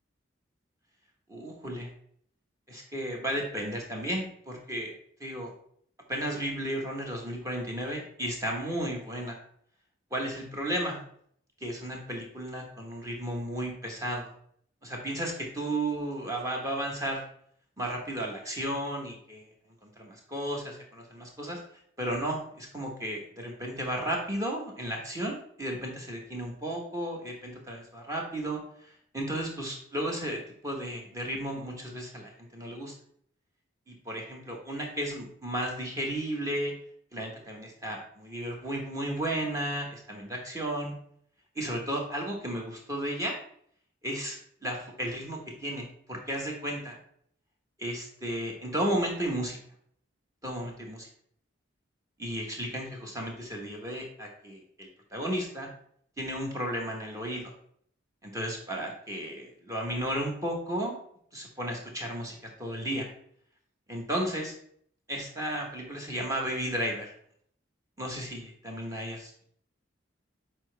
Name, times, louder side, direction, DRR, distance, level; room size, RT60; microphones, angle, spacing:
voice 1, 1.3-1.9 2.7-4.9 5.2-5.5 6.1-9.4 10.1-11.0 11.6-14.3 14.8-17.2 17.8-19.5 19.8-21.6 22.0-32.9 33.9-36.7 37.1-41.0 41.5-43.4 44.0-44.4 44.6-47.0 47.8-49.6 50.4-51.1 52.2-55.7 56.2-57.5 58.2-61.0 61.3-63.1 63.9-64.5 65.1-67.1 68.0-69.4, right 1 dB, 15° right, 0 dB, 1.2 m, -34 dB
7.1 x 4.4 x 3.3 m, 0.64 s
head